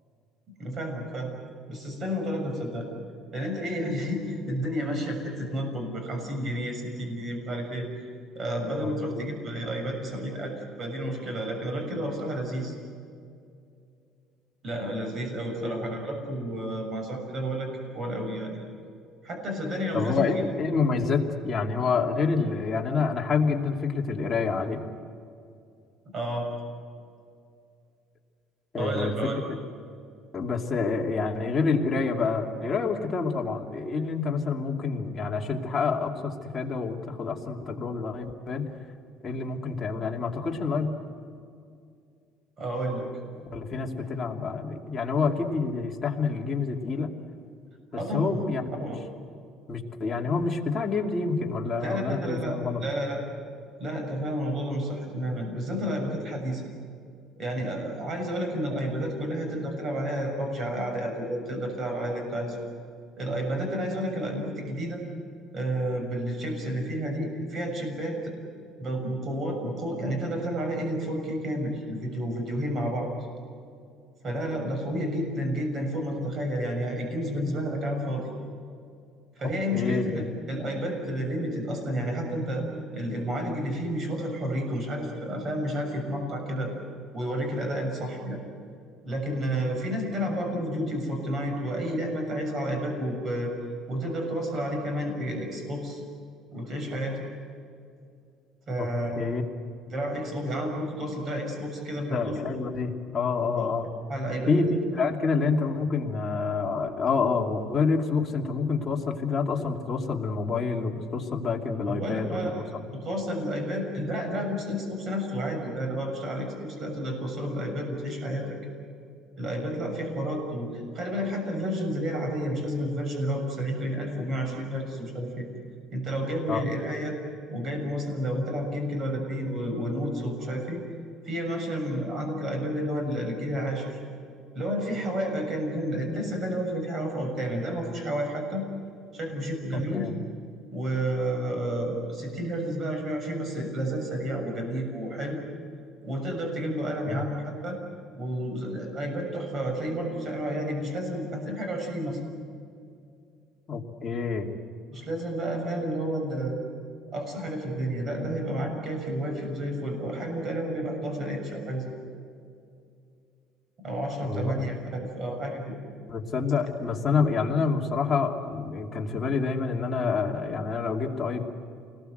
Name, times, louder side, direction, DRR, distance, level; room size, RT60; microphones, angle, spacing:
voice 1, 0.6-1.4 1.7-2.9 3.3-7.9 8.4-12.7 14.6-18.6 19.2-20.3 26.1-26.5 28.8-29.5 42.6-43.0 47.9-48.4 48.8-49.0 51.8-53.2 53.8-56.7 57.4-62.6 63.2-65.0 65.5-68.3 68.8-73.1 74.2-78.3 79.4-82.7 82.9-86.7 87.1-88.4 89.0-93.5 93.9-96.0 96.5-97.2 98.7-99.3 99.8-102.4 103.6-103.7 104.1-104.8 111.9-118.6 119.4-125.5 125.9-127.2 127.5-130.8 131.2-134.0 134.5-138.7 139.1-140.1 140.7-145.4 146.0-147.8 148.2-152.2 154.9-156.6 157.1-161.9 163.8-165.7, equal, 35° right, 3 dB, 6.9 m, -31 dB
voice 2, 19.9-24.8 28.7-29.6 30.3-38.6 39.2-40.9 43.5-47.1 47.9-48.9 49.7-52.8 79.7-80.2 98.8-98.9 99.1-99.4 102.1-103.8 104.5-112.8 126.5-126.6 139.7-140.1 147.1-147.2 153.7-154.5 164.3-164.7 166.1-171.5, left 4 dB, 25° left, 0 dB, 2.8 m, -28 dB
28.5 x 20.5 x 8.0 m, 2.4 s
cardioid pair, 145°, 0 cm